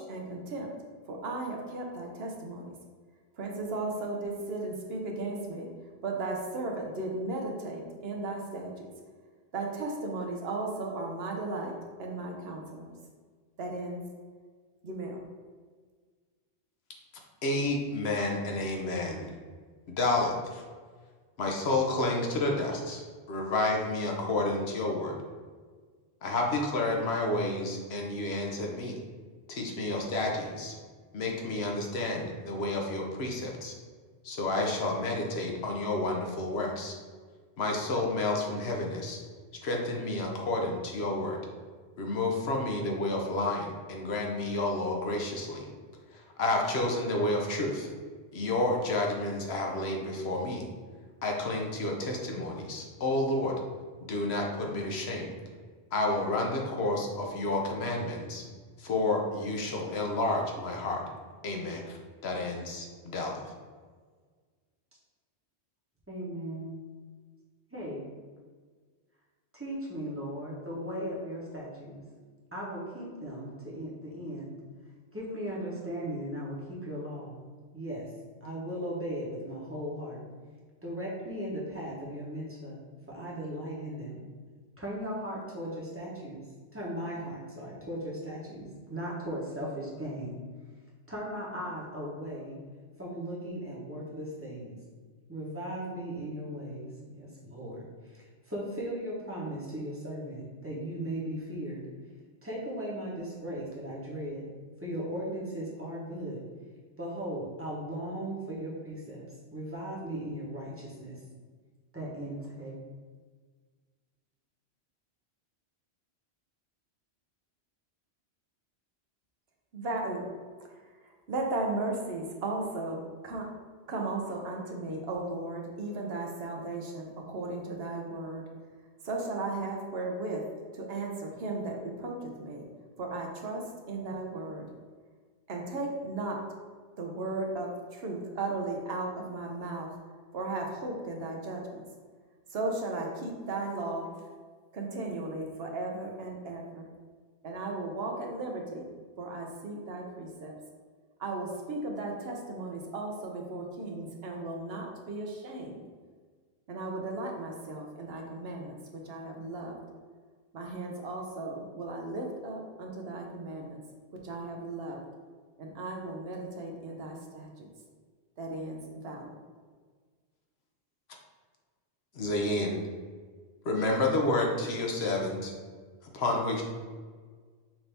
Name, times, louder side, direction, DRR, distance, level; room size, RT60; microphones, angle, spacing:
voice 1, 0.1-0.7 1.1-2.7 3.4-5.7 6.0-8.9 9.5-11.7 12.0-12.9 13.6-14.0 14.8-15.2 119.7-120.2 121.3-123.5 123.9-128.4 129.0-130.4 130.7-132.6 133.0-133.6 133.9-134.7 135.5-136.4 137.0-139.9 140.3-141.8 142.5-144.1 144.7-146.9 147.4-148.9 149.2-150.5 151.2-155.8 156.7-158.7 159.1-159.8 160.5-163.8 164.2-165.0 165.6-167.7 168.4-169.3, right 2 dB, 70° right, 1 dB, 0.9 m, -35 dB
voice 2, 17.4-19.3 19.9-20.6 21.4-23.0 23.3-25.1 26.2-29.0 29.5-30.7 31.1-33.7 34.2-37.0 37.6-39.2 39.6-41.4 42.0-45.7 46.1-47.9 48.3-50.6 51.2-53.6 54.1-55.4 55.9-58.4 58.8-61.0 61.4-62.0 62.2-63.4 172.1-172.8 173.6-175.5 176.1-176.6, left 2 dB, 70° left, 0 dB, 1.0 m, -30 dB
voice 3, 66.1-66.8 67.7-68.1 69.5-72.0 72.5-74.5 75.1-77.4 77.7-78.1 78.4-80.2 80.8-82.8 83.1-84.2 84.8-86.5 86.7-90.4 91.1-92.6 93.0-94.7 95.3-101.9 102.4-104.4 104.8-106.4 107.0-109.2 109.5-111.2 111.9-112.7, right 1 dB, 15° right, -5 dB, 0.9 m, -37 dB
5.9 x 2.7 x 3.3 m, 1.5 s
omnidirectional pair, 1.1 m